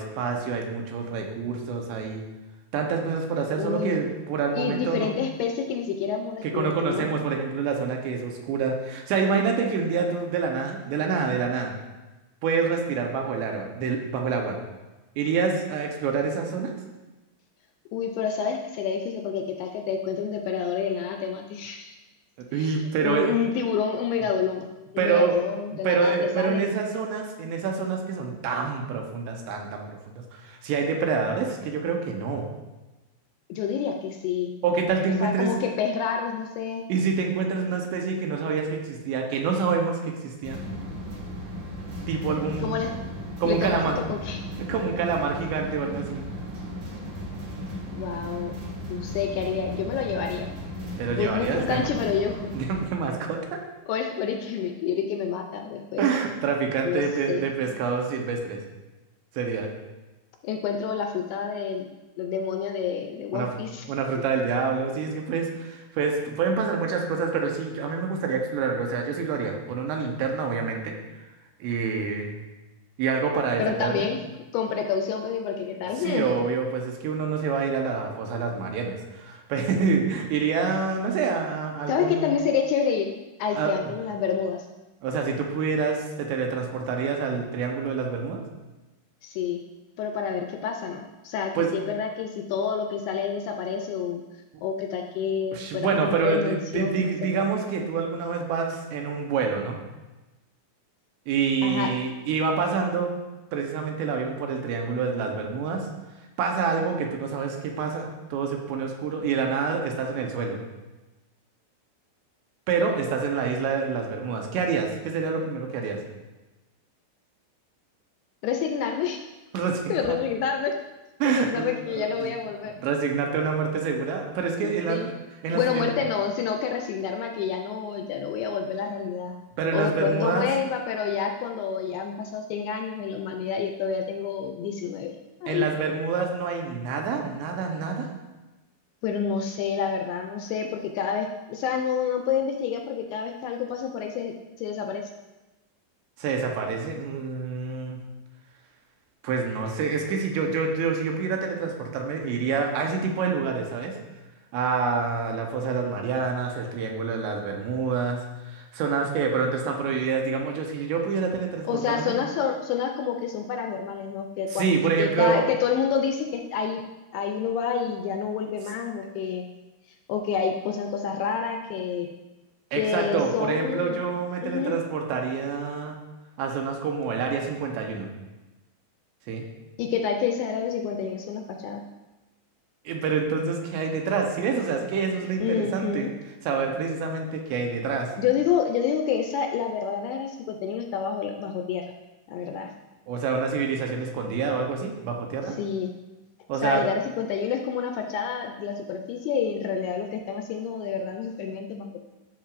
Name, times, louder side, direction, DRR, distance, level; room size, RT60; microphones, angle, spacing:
voice 1, 0.0-2.2 2.7-5.2 6.4-11.7 12.4-14.6 15.2-16.7 22.5-23.4 25.0-25.3 25.8-32.5 34.6-35.5 36.9-40.6 42.1-42.7 43.4-44.0 44.7-46.2 51.0-51.9 52.5-53.6 56.0-58.6 59.3-59.7 63.3-63.6 63.9-70.9 71.6-72.3 73.0-74.1 76.0-82.3 83.5-83.7 85.0-88.4 91.6-91.7 95.5-99.8 101.3-103.1 103.5-105.9 106.4-110.6 112.7-116.0 119.5-119.8 120.1-120.2 121.2-122.3 122.8-125.1 125.4-125.9 129.6-130.5 135.5-138.1 146.2-148.0 149.2-154.0 154.5-162.2 164.5-165.5 172.7-176.0 176.4-178.1 179.3-179.4 182.9-186.1 186.4-188.1 193.1-195.5 196.5-196.8, right 5 dB, 85° right, 2 dB, 3.1 m, -27 dB
voice 2, 3.6-4.0 4.5-7.1 17.9-22.0 22.5-24.7 24.9-26.7 33.5-34.5 35.2-36.9 42.6-42.9 43.4-44.5 47.9-48.5 48.9-50.5 51.1-52.5 53.9-56.0 56.8-57.8 60.4-63.9 73.6-74.2 74.5-76.3 81.9-84.7 89.2-89.6 90.0-94.2 94.6-97.1 101.6-101.9 118.4-119.2 119.9-120.8 121.2-122.7 124.9-125.1 125.5-129.3 129.7-135.7 139.0-145.1 161.7-166.8 167.1-169.5 170.1-172.1 172.8-174.0 174.4-174.7 179.8-181.8 185.4-186.1 188.2-191.8 192.3-192.7 195.5-195.9 196.6-202.0, left 7 dB, 85° left, 4 dB, 2.3 m, -28 dB
sound 1, 40.4-52.9, equal, 50° right, 2.3 m, -36 dB
12.5 x 5.8 x 2.5 m, 1.1 s
omnidirectional pair, 4.9 m